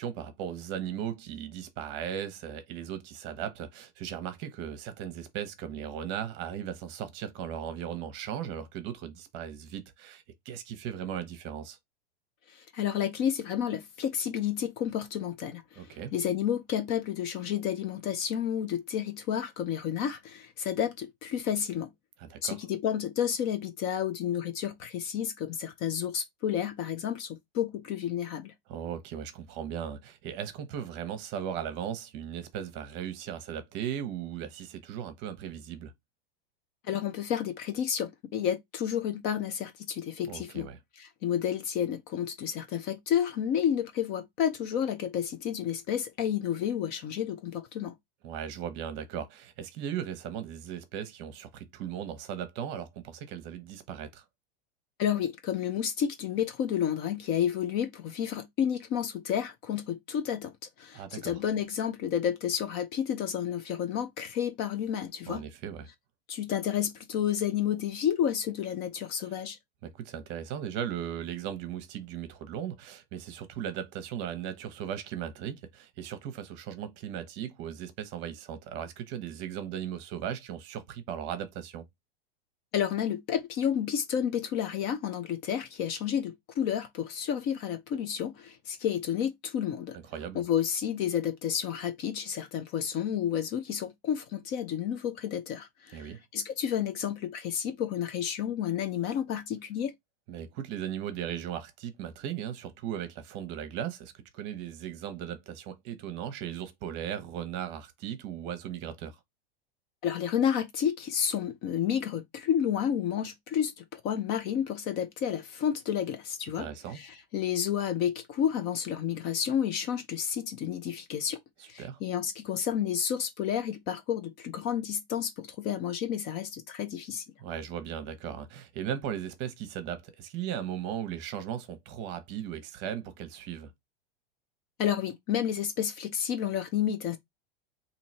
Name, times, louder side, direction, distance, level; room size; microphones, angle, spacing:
voice 1, 0.0-11.8 15.8-16.1 22.2-22.6 28.7-35.9 40.3-40.8 48.2-54.2 60.9-61.4 65.3-65.9 69.8-81.9 90.1-90.4 95.9-96.2 100.3-109.2 116.5-117.0 121.6-122.0 127.4-133.7, right 9 dB, 40° right, 0.9 m, -37 dB
voice 2, 12.5-21.9 22.4-28.5 36.9-40.7 41.0-47.9 55.0-65.4 66.3-69.6 82.7-90.0 90.3-99.9 110.0-116.7 116.9-121.4 121.7-127.2 134.8-137.2, left 9 dB, 35° left, 0.5 m, -31 dB
3.0 x 2.8 x 4.1 m
supercardioid pair, 145°, 30 cm